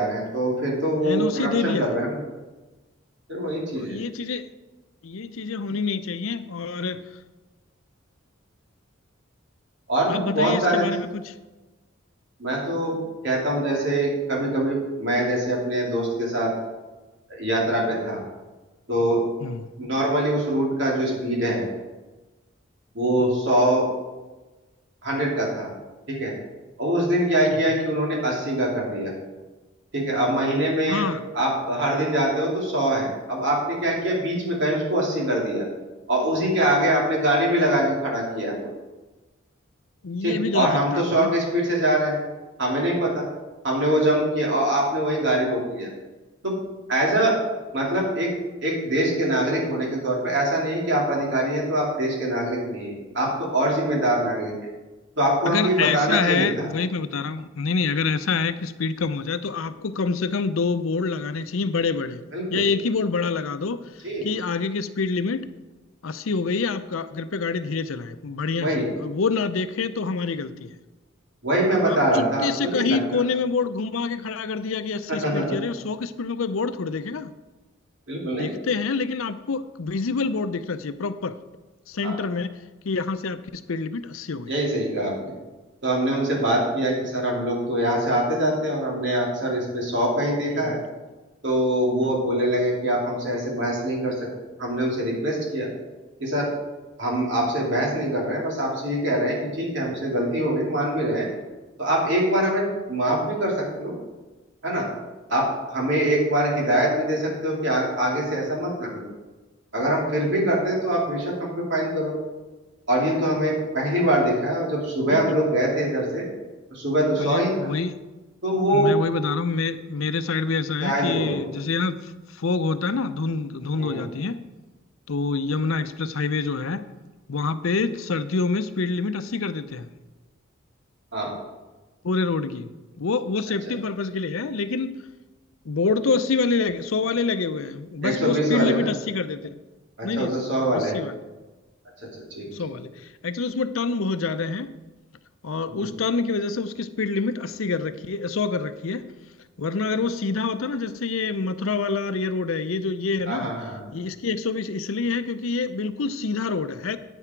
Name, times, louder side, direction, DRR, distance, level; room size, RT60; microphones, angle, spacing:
voice 1, 0.0-2.2 3.3-4.0 9.9-10.8 12.4-13.0 13.2-16.5 17.3-18.2 18.9-19.2 19.8-21.6 22.9-23.8 25.0-25.7 26.1-26.3 26.8-29.1 29.9-31.0 31.3-35.6 36.1-38.7 40.2-42.2 42.6-43.3 43.6-45.9 46.4-46.6 46.9-47.4 47.7-48.3 48.6-54.5 55.2-56.7 62.3-62.6 64.0-64.3 68.6-68.9 71.4-73.2 75.1-75.6 78.1-78.5 82.0-82.1 84.5-85.4 85.8-90.8 91.4-94.3 94.6-95.7 96.2-96.5 97.0-101.3 101.8-103.9 104.6-104.9 105.3-109.1 109.7-112.1 112.9-116.2 116.7-117.7 118.4-118.9 120.8-121.4 123.8-124.0 131.1-131.3 138.0-138.9 140.0-141.0 142.3-142.5 145.7-145.9 153.3-153.8, right 1 dB, 60° right, -3 dB, 3.3 m, -23 dB
voice 2, 1.0-2.0 3.7-4.5 5.0-7.0 10.1-11.3 19.4-19.7 23.2-23.3 27.5-27.8 30.9-31.2 40.0-41.3 55.5-62.2 62.5-65.5 66.0-70.7 71.9-77.3 78.3-81.4 81.9-82.5 82.8-84.6 90.5-90.8 92.0-92.1 115.1-115.4 117.2-118.0 118.7-124.4 125.1-126.9 127.3-129.9 132.0-132.7 133.0-134.9 135.6-139.6 140.0-141.1 142.5-144.7 145.4-149.1 149.6-153.5 153.9-157.0, left 4 dB, 85° left, 12 dB, 0.6 m, -27 dB
9.7 x 9.1 x 4.6 m, 1.2 s
head